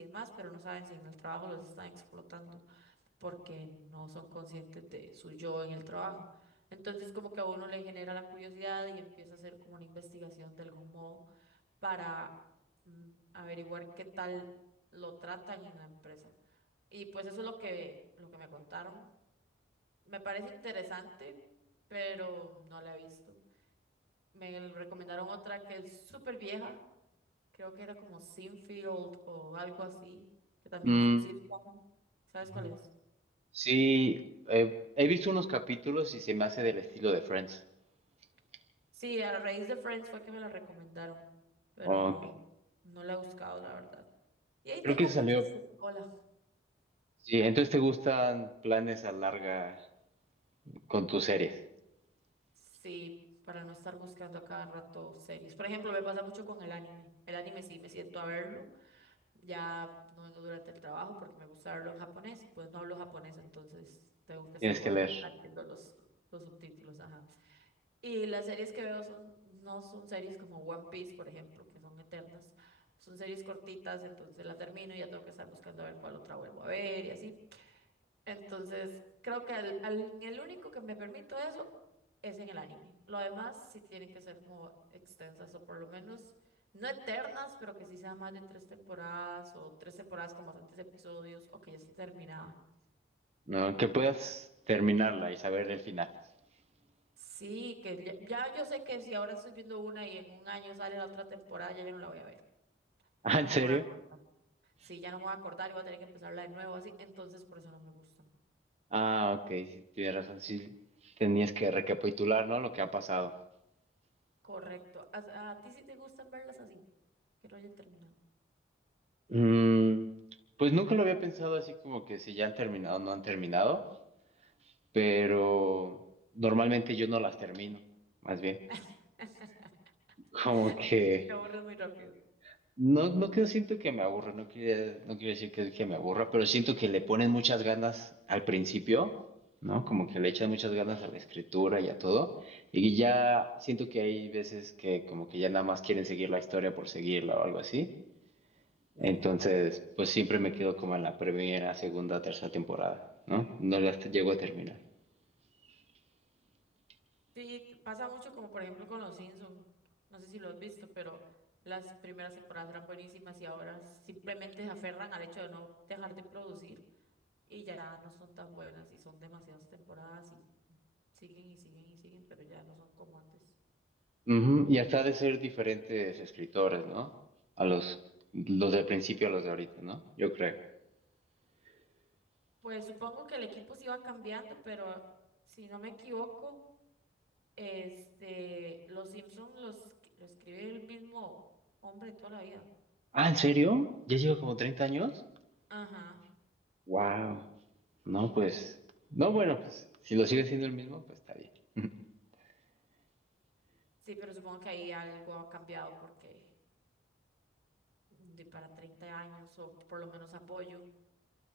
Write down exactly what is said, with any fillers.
más, pero no saben si en el trabajo los están explotando porque no son conscientes de su yo en el trabajo. Entonces como que a uno le genera la curiosidad y empieza a hacer como una investigación de algún modo para mm, averiguar qué tal lo tratan en la empresa. Y pues eso es lo que, lo que me contaron. Me parece interesante, pero no la he visto. Me recomendaron otra que es súper vieja, creo que era como Sinfield o algo así, que también es un Mm, sitcom. ¿Sabes cuál es? sí, eh, he visto unos capítulos y se me hace del estilo de Friends. Sí, a raíz de Friends fue que me la recomendaron, pero Ok. no, no la he buscado, la verdad. Y ahí Creo que tengo salió. muchas en cola. Sí, entonces te gustan planes a larga con tus series. Sí, para no estar buscando a cada rato series. Por ejemplo, me pasa mucho con el anime. El anime sí me siento a verlo, ya no vengo durante el trabajo porque me gusta verlo en japonés, y pues no hablo japonés, entonces tengo que estar Tienes que leer. viendo los, los subtítulos, ajá. Y las series que veo son, no son series como One Piece, por ejemplo, que son eternas. Son series cortitas, entonces la termino y ya tengo que estar buscando a ver cuál otra vuelvo a ver y así. Entonces, creo que el, al- el único que me permito eso es en el anime. Lo demás sí tienen que ser como extensas o por lo menos no eternas, pero que sí sean más de tres temporadas o tres temporadas con bastantes episodios o que ya esté terminada. No, que puedas terminarla y saber el final. Sí, que ya, ya yo sé que si ahora estoy viendo una y en un año sale la otra temporada, ya yo no la voy a ver. Ah, Ya ¿en no me voy a serio? acordar. Sí, ya no me voy a acordar y voy a tener que empezarla de nuevo así, entonces por eso no me gusta. Ah, ok, sí, tienes razón. Sí, tenías que recapitular, ¿no? Lo que ha pasado. Correcto. ¿A, a ti sí te gustan verlas así? Que no hayan terminado. Mm, pues nunca lo había pensado así como que si ya han terminado o no han terminado, pero normalmente yo no las termino, más bien. Como Te que aburres muy rápido. no, no que siento que me aburra, no quiero, no quiero decir que, que me aburra, pero siento que le ponen muchas ganas al principio, ¿no? Como que le echan muchas ganas a la escritura y a todo, y ya siento que hay veces que como que ya nada más quieren seguir la historia por seguirla o algo así. Entonces, pues siempre me quedo como en la primera, segunda, tercera temporada, ¿no? No las llego a terminar. Sí, pasa mucho como por ejemplo con los Simpsons. No sé si lo has visto, pero las primeras temporadas eran buenísimas y ahora simplemente se aferran al hecho de no dejar de producir y ya no son tan buenas y son demasiadas temporadas y siguen y siguen y siguen, pero ya no son como antes. Ujú, y hasta de ser diferentes escritores, ¿no? A los, los del principio a los de ahorita, ¿no? Yo creo. Pues supongo que el equipo sí va cambiando, pero si no me equivoco, este, los Simpsons los, lo escribe el mismo hombre toda la vida. Ah, ¿en serio? ¿Ya lleva como treinta años? Ajá. Wow. No, pues. No, bueno, pues si lo sigue siendo el mismo, pues está bien. Sí, pero supongo que ahí algo ha cambiado porque de para treinta años o por lo menos apoyo.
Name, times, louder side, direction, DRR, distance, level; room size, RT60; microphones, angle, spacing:
voice 1, 0.0-2.9 3.2-6.2 6.7-11.2 11.4-11.6 11.8-12.3 12.8-14.4 14.9-16.2 16.9-19.1 20.0-21.3 21.9-23.4 24.3-26.8 27.6-30.2 30.7-31.8 32.3-32.8 38.9-41.3 41.8-42.3 42.8-44.0 44.6-45.2 45.8-46.1 52.8-53.1 53.5-59.1 59.4-64.0 64.3-65.9 66.3-67.7 68.0-77.8 78.3-78.9 79.2-81.7 82.2-84.7 85.2-86.2 86.7-92.5 97.2-102.4 103.3-103.8 104.8-108.3 114.4-116.8 117.5-118.1 128.7-128.9 129.2-129.7 130.5-130.8 131.3-132.1 149.0-149.3 157.3-159.7 160.1-161.2 161.6-166.7 167.5-170.4 171.2-173.2 182.6-185.0 185.6-186.6 187.6-187.9 188.2-189.8 190.2-191.4 191.8-192.7 195.7-196.2 204.1-206.4 208.1-210.9, right 2 dB, 60° right, 2 dB, 3.3 m, -44 dB
voice 2, 30.8-31.2 32.6-32.7 33.5-34.2 34.5-37.6 41.9-42.2 44.8-45.5 47.2-49.8 50.9-51.6 64.6-65.2 93.5-96.1 103.2-103.8 108.9-110.7 111.2-113.3 119.3-120.1 120.6-123.8 124.9-126.0 126.3-127.8 128.2-128.6 130.3-131.3 132.4-139.1 139.6-147.9 149.0-153.0 153.3-154.8 174.3-177.1 177.6-178.0 178.3-180.6 193.1-195.2 196.9-197.4 198.1-198.7 199.1-201.0 201.8-201.9, right 2 dB, 35° right, 9 dB, 1.0 m, -30 dB
27.5 x 27.0 x 3.5 m, 0.84 s
head